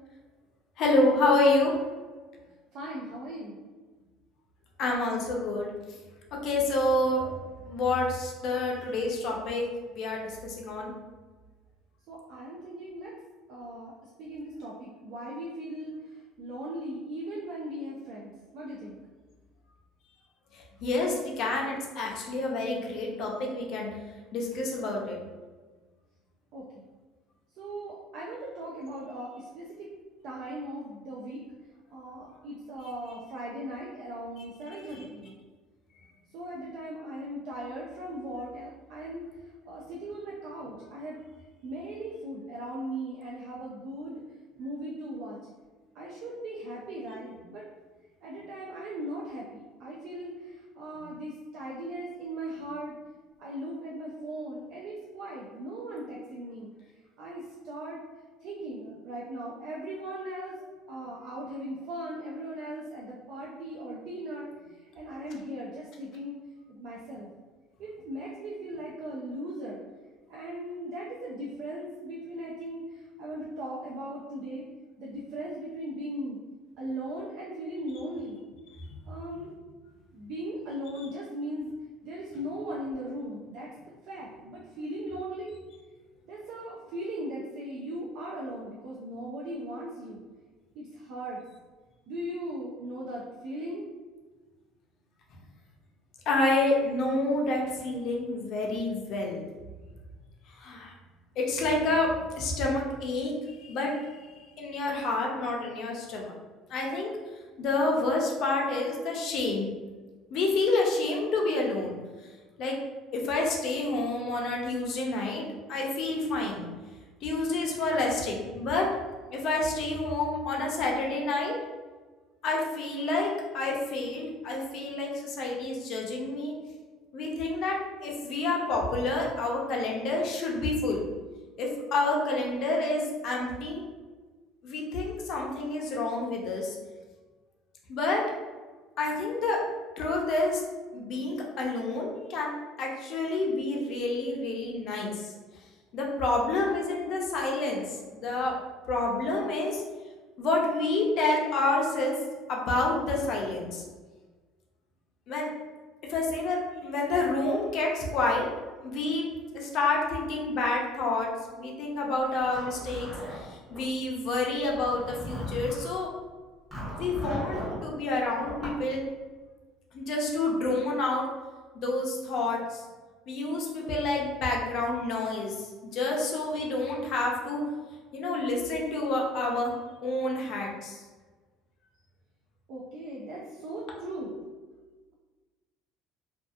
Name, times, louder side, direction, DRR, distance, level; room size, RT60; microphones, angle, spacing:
voice 1, 0.8-1.7 4.8-5.7 6.3-7.3 7.6-9.7 10.0-10.9 20.5-23.9 24.3-25.2 34.4-34.5 34.9-35.0 51.0-51.1 96.3-99.4 100.6-100.9 101.4-104.0 104.6-106.3 106.7-107.1 107.6-109.7 110.3-112.0 112.6-112.8 113.1-115.4 115.7-116.7 117.2-118.9 119.3-121.5 122.4-126.5 127.1-131.0 131.6-133.8 134.6-136.8 137.9-138.2 139.0-139.6 140.0-140.6 140.9-145.3 145.9-148.6 148.9-149.8 150.4-152.2 152.5-153.8 155.3-155.5 156.1-158.5 158.8-166.1 166.9-169.0 169.9-171.2 171.7-172.8 173.3-177.6 178.1-179.7 180.0-181.0, left 2 dB, 55° left, 0 dB, 0.5 m, -28 dB
voice 2, 2.7-3.6 12.1-13.1 13.5-19.0 26.5-26.8 27.6-29.9 30.2-31.4 31.9-35.3 36.3-39.3 39.6-41.3 41.6-44.2 44.6-45.4 46.0-47.6 48.2-53.0 53.4-56.7 57.2-58.0 58.4-60.6 60.9-64.5 64.9-66.4 66.7-67.3 67.8-69.8 70.3-74.7 75.0-76.4 76.8-78.4 79.1-79.5 80.1-81.8 82.0-83.7 84.0-85.5 86.3-90.2 90.8-91.4 92.1-93.9 182.7-184.3, right 1 dB, 60° right, -4 dB, 0.4 m, -38 dB
Zipper (clothing), 162.3-163.8 164.7-165.9 166.7-167.8 168.4-168.8, equal, 10° right, 0.9 m, -37 dB
2.6 x 2.3 x 2.4 m, 1.4 s
cardioid pair, 140°, 0 cm